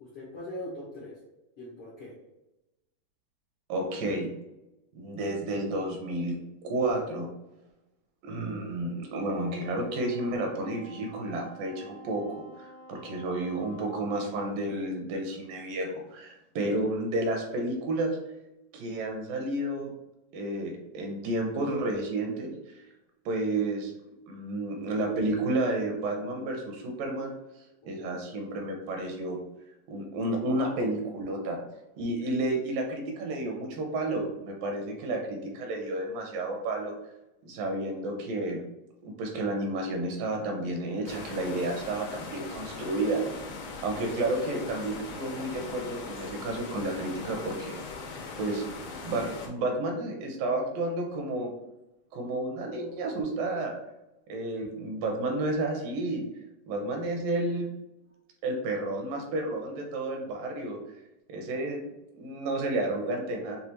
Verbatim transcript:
Usted pase al top tres y el por qué. Ok, desde el dos mil cuatro. Mmm, bueno, aunque claro que ahí sí me la pone difícil con la fecha un poco, porque soy un poco más fan del, del cine viejo. Pero de las películas que han salido eh, en tiempos recientes, pues mm, la película de Batman versus Superman, esa siempre me pareció un- un- una peliculota. Y, y, le- y la crítica le dio mucho palo, me parece que la crítica le dio demasiado palo, sabiendo que, pues, que la animación estaba tan bien hecha, que la idea estaba tan bien construida. Aunque claro que también estuve muy de acuerdo en ese caso con la crítica porque, pues, Ba- Batman estaba actuando como como una niña asustada. Eh, Batman no es así. Batman es el, el perrón más perrón de todo el barrio. Ese no se le arruga ante nada.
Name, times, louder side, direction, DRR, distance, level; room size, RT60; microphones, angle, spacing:
voice 1, 0.0-1.2 1.6-2.1 27.8-28.1, left 1 dB, 75° left, -7 dB, 1.3 m, -41 dB
voice 2, 3.7-4.3 4.9-6.4 6.6-7.3 8.2-18.2 18.7-19.9 20.3-22.5 23.3-23.9 24.3-27.3 27.9-29.4 29.9-31.6 32.0-36.9 37.5-38.7 39.0-43.2 43.8-47.8 48.4-48.6 49.0-51.5 52.1-53.7 54.3-56.2 56.7-57.7 58.4-60.8 61.3-61.8 62.1-63.6, right 2 dB, 75° right, 2 dB, 2.4 m, -31 dB
Wind instrument woodwind instrument, 9.1-14.2, right 1 dB, 50° left, 1.0 m, -49 dB
sound 1, 41.1-49.5, left 4 dB, 90° left, 2.8 m, -40 dB
6.7 x 2.4 x 2.9 m, 0.94 s
omnidirectional pair, 4.2 m